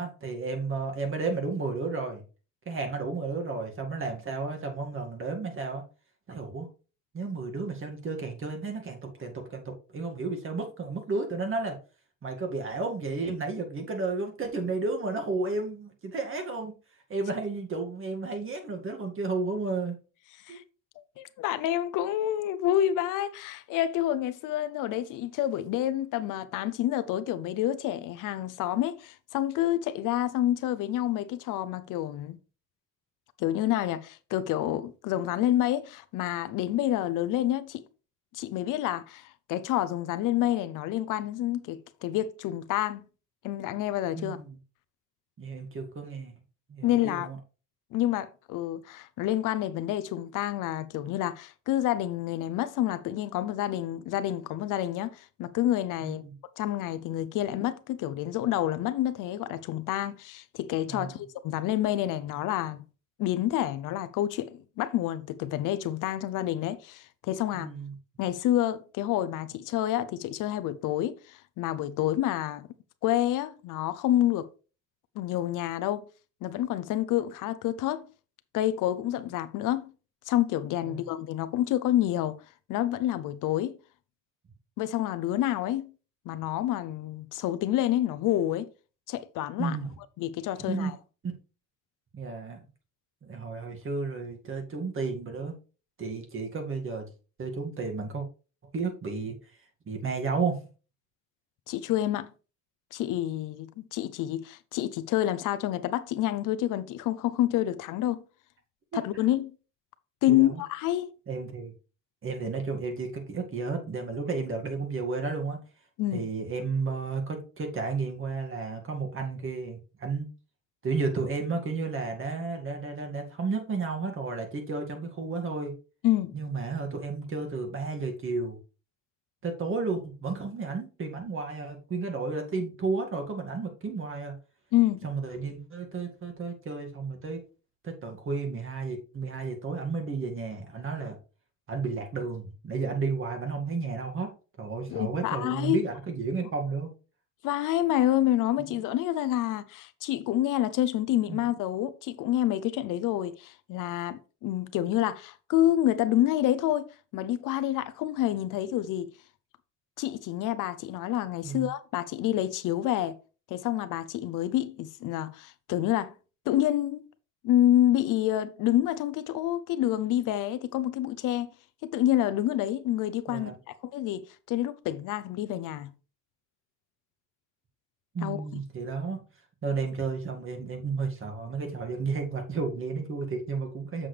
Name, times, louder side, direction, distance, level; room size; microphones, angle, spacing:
voice 1, 0.0-2.2 2.7-5.8 6.3-6.7 7.1-11.8 12.2-16.7 17.1-20.0 20.5-20.6 44.2-44.6 45.4-46.3 46.7-47.4 56.0-56.3 60.9-61.2 67.5-67.9 80.9-81.0 89.6-89.9 90.7-90.9 92.1-92.7 93.2-95.5 96.0-97.1 97.4-98.3 98.7-99.4 99.9-100.6 108.9-109.0 110.3-110.6 111.3-111.7 112.2-115.6 116.1-120.3 120.8-125.7 126.3-128.6 129.4-134.3 135.0-137.4 137.8-141.2 141.7-144.3 144.6-146.9 148.6-148.7 151.3-151.4 161.4-161.7 173.3-173.6 178.1-179.2 179.6-184.1, right 4 dB, 40° right, 2.1 m, -32 dB
voice 2, 21.2-32.4 33.4-37.8 38.3-43.0 43.4-44.4 46.8-47.3 47.9-56.2 56.6-62.8 63.2-67.7 68.2-72.7 73.0-74.5 75.2-76.1 76.4-78.0 78.5-79.9 80.3-82.4 82.7-83.8 84.8-85.9 86.3-88.7 89.1-89.8 90.2-90.9 101.7-102.3 102.9-108.2 108.9-109.5 110.2-111.1 116.0-116.2 126.0-126.4 134.7-135.1 144.9-145.8 147.4-159.1 160.0-163.2 163.5-166.1 166.5-167.1 167.4-171.5 171.8-173.5 173.9-175.9 178.2-178.6, left 13 dB, 80° left, 0.7 m, -28 dB
7.4 x 6.8 x 3.3 m
cardioid pair, 110°, 31 cm